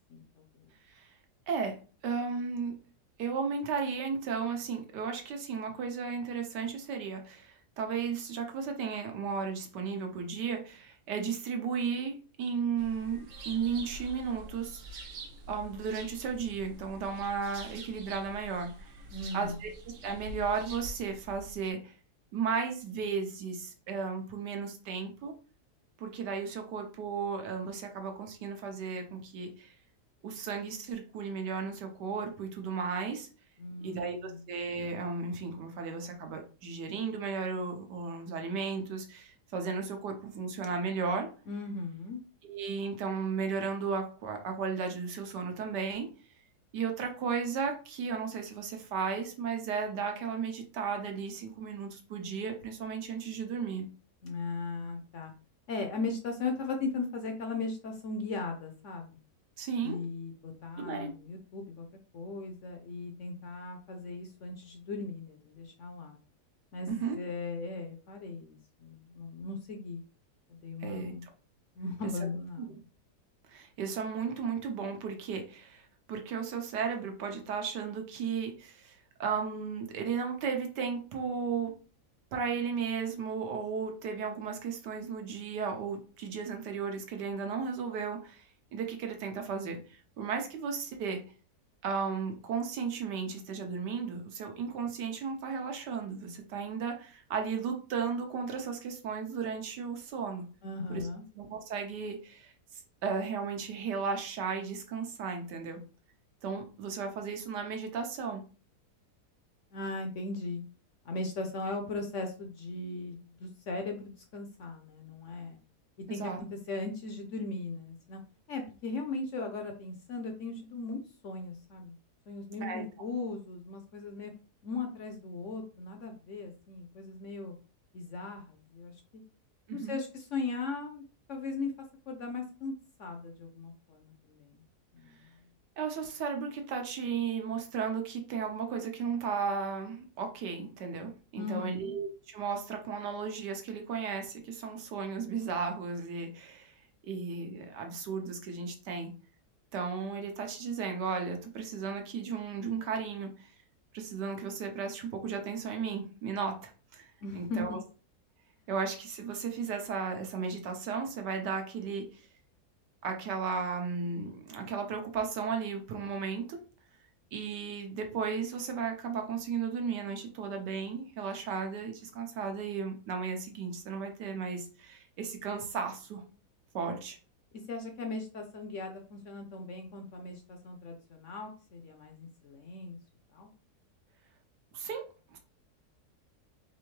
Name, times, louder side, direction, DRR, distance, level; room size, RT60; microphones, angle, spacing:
voice 1, 0.1-0.5 19.1-19.6 33.6-34.4 41.5-42.2 54.2-55.3 55.7-59.1 59.8-61.9 62.1-66.2 66.7-70.0 70.5-71.2 71.8-72.7 100.6-101.2 109.7-110.6 111.0-115.6 116.1-116.2 116.5-118.2 118.5-122.0 122.3-124.3 124.6-127.5 127.9-129.2 129.7-131.7 132.1-134.6 134.9-135.3 141.3-142.0 157.2-157.8 177.7-183.0 183.3-183.5, left 3 dB, 65° left, 4 dB, 0.8 m, -38 dB
voice 2, 1.5-1.8 2.0-2.8 3.2-13.2 13.4-15.1 15.5-19.0 19.3-19.7 20.0-22.0 22.3-25.3 26.0-29.7 30.2-33.3 33.8-41.3 42.4-46.1 46.7-53.8 59.6-60.0 60.8-61.1 66.9-67.2 70.8-71.2 72.6-72.7 73.5-81.7 82.3-88.4 88.7-91.2 91.8-100.5 100.9-101.0 101.4-102.5 103.0-105.8 106.4-108.4 116.1-116.4 122.6-122.9 129.7-130.0 135.8-146.7 147.1-149.1 149.7-153.5 153.9-157.8 158.7-162.3 163.0-166.6 167.3-176.2 176.7-177.2 184.7-185.4, right 5 dB, 85° right, 4 dB, 1.5 m, -35 dB
sound 1, 12.8-21.7, right 1 dB, 65° right, 0.8 m, -46 dB
4.2 x 3.4 x 3.1 m, 0.37 s
omnidirectional pair, 1.8 m